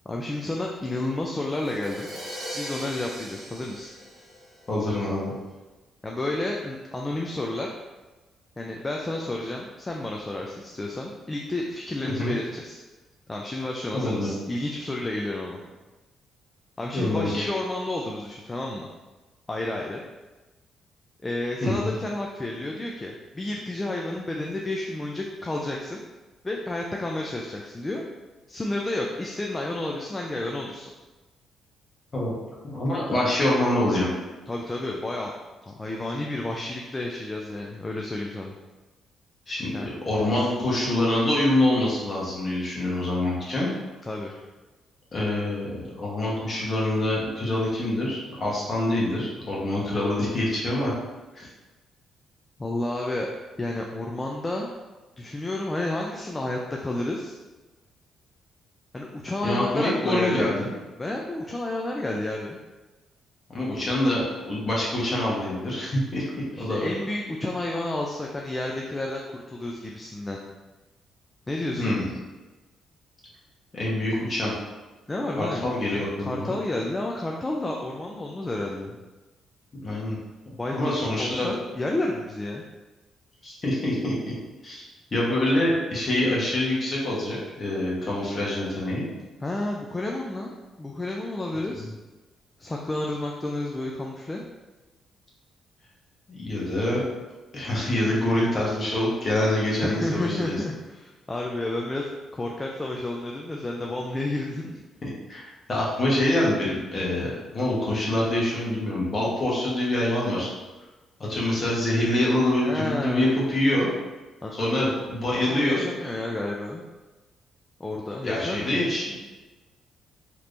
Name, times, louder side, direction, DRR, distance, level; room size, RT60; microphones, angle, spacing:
voice 1, 0.1-2.1 2.5-3.9 6.0-7.7 8.6-12.8 13.3-15.6 16.8-18.9 19.5-20.0 21.2-26.0 26.4-28.0 28.5-30.9 34.5-35.3 35.7-38.5 39.7-39.8 40.3-40.5 44.1-44.3 52.6-53.3 53.6-54.7 55.2-57.4 58.9-60.6 61.0-62.6 66.6-70.4 71.5-72.0 75.1-79.0 80.5-82.6 89.4-90.5 90.8-91.9 92.6-94.4 99.8-104.8 112.6-113.4 114.4-115.0 115.4-116.8 117.8-118.8, left 2 dB, 20° left, -1 dB, 0.3 m, -31 dB
Crash cymbal, 1.5-5.3, equal, 25° right, 0.9 m, -39 dB
voice 2, 4.7-5.3 12.0-12.3 13.9-14.3 16.9-17.5 21.6-21.9 32.1-32.3 32.6-34.1 39.5-43.7 45.1-50.9 51.3-51.5 59.4-60.7 63.5-66.9 71.8-72.1 73.7-74.5 75.4-76.5 79.8-80.2 80.7-81.5 83.4-84.3 84.6-84.8 85.1-89.1 91.7-91.9 96.3-97.1 97.5-100.5 105.3-105.4 105.7-110.5 111.2-113.9 114.5-115.8 118.2-119.1, left 1 dB, 35° left, -6 dB, 1.1 m, -25 dB
3.3 x 2.9 x 2.6 m, 1.2 s
cardioid pair, 90°, 0 cm